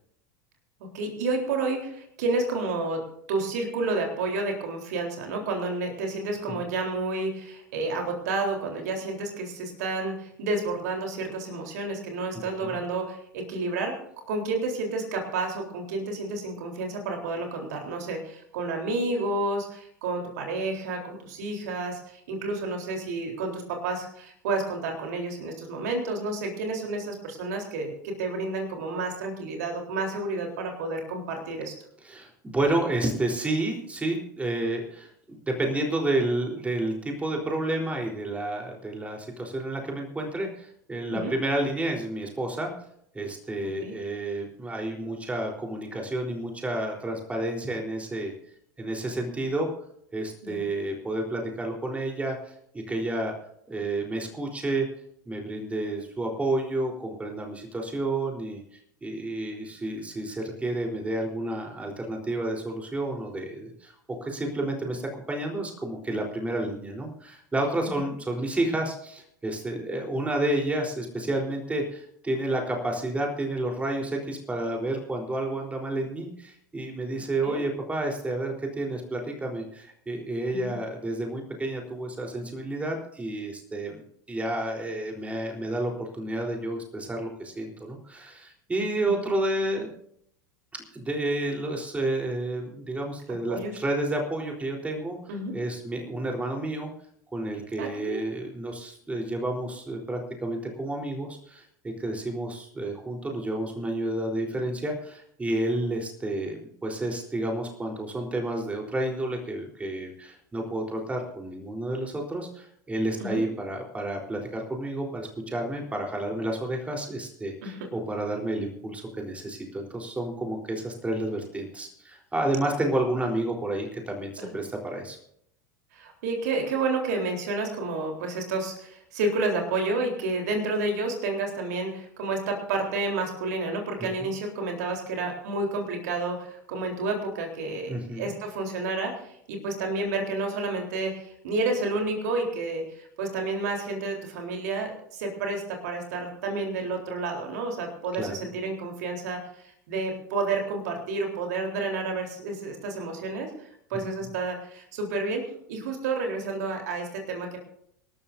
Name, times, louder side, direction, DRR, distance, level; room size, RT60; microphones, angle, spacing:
voice 1, 0.9-3.0 3.3-13.9 14.3-31.7 41.1-41.3 43.8-43.9 50.4-50.6 67.9-68.0 77.4-77.7 80.5-80.7 89.0-89.1 93.5-93.7 95.3-95.5 97.8-98.2 113.2-113.4 117.6-117.8 124.4-124.5 125.9-149.4 149.6-155.4 155.7-157.6, right 3 dB, 60° right, 3 dB, 3.8 m, -30 dB
voice 2, 32.0-42.7 43.1-48.3 48.8-49.7 50.1-53.3 53.7-54.9 55.3-58.6 59.0-84.0 84.3-89.9 90.7-95.2 95.5-96.9 97.3-125.2 134.2-134.3 137.9-138.3 148.2-148.4, right 1 dB, 15° right, 1 dB, 3.8 m, -30 dB
26.5 x 12.5 x 2.7 m, 0.72 s
figure-of-eight pair, 80°, 10 cm